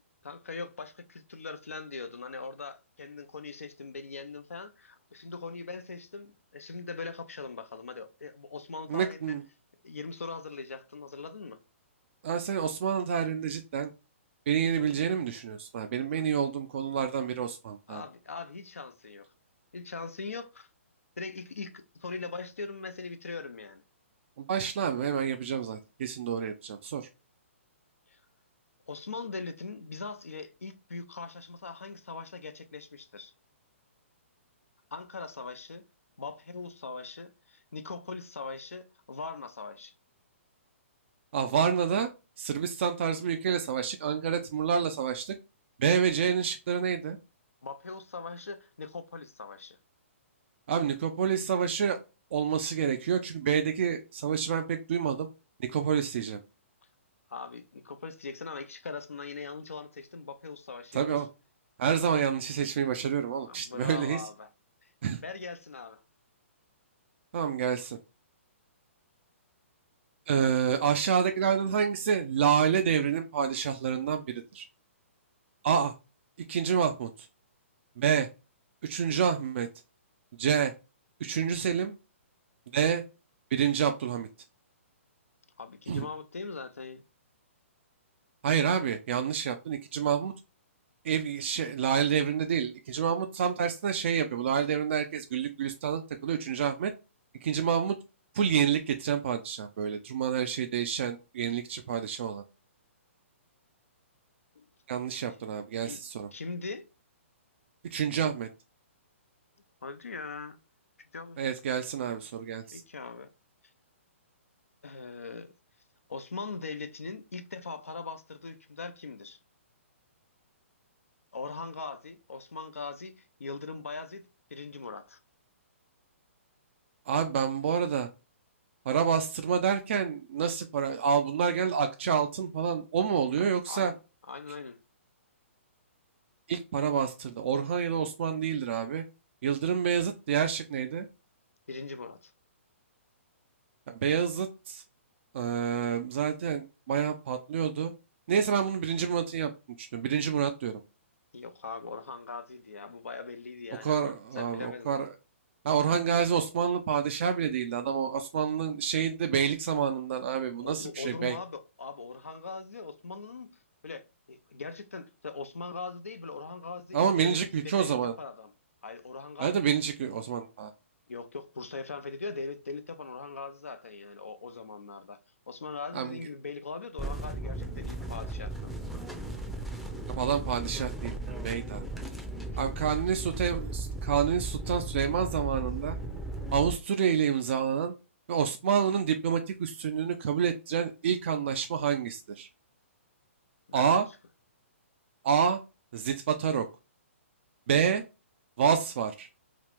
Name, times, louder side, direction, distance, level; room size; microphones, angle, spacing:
voice 1, 0.2-9.4 9.8-11.6 17.9-19.3 19.7-20.7 21.2-23.8 28.1-28.2 28.9-33.3 34.9-35.8 36.2-39.9 47.6-49.8 57.3-61.2 63.5-64.5 65.2-66.0 85.6-87.0 104.6-104.7 105.8-106.0 106.3-106.9 109.8-110.6 111.0-111.4 112.7-113.3 114.8-115.5 116.1-119.4 121.3-125.2 133.4-134.0 134.3-134.8 141.7-142.3 151.3-154.9 160.6-168.5 168.8-169.6 170.0-170.1 171.1-175.2 175.5-178.7 182.5-182.6 193.7-194.0, left 4 dB, 90° left, 0.5 m, -40 dB
voice 2, 8.9-9.4 12.2-13.9 14.5-18.0 24.4-27.0 41.3-42.1 42.4-45.4 45.8-47.2 50.7-52.0 52.3-55.3 55.7-56.4 60.9-61.3 61.8-64.2 65.0-65.2 67.3-68.0 70.3-74.6 75.6-75.9 76.5-77.1 78.0-78.3 78.8-79.7 80.4-80.7 81.2-81.9 82.7-83.0 83.5-84.3 85.9-86.1 88.4-90.3 91.0-96.9 97.4-98.0 98.3-102.4 104.9-106.3 107.9-108.5 111.4-112.8 127.1-128.1 128.9-133.9 136.5-139.0 139.4-141.1 143.9-144.8 145.3-147.9 148.3-149.5 149.8-150.8 153.8-155.1 155.6-161.4 166.9-168.1 169.4-170.7 175.9-176.2 180.2-181.8 182.6-186.0 186.5-187.9 188.3-192.5 193.7-194.1 195.2-195.6 195.9-196.7 197.7-198.0 198.6-199.3, right 7 dB, 60° right, 0.4 m, -28 dB
sound 1, 177.0-186.8, right 2 dB, ahead, 0.5 m, -36 dB
2.9 x 2.4 x 3.4 m
hypercardioid pair, 135°, 7 cm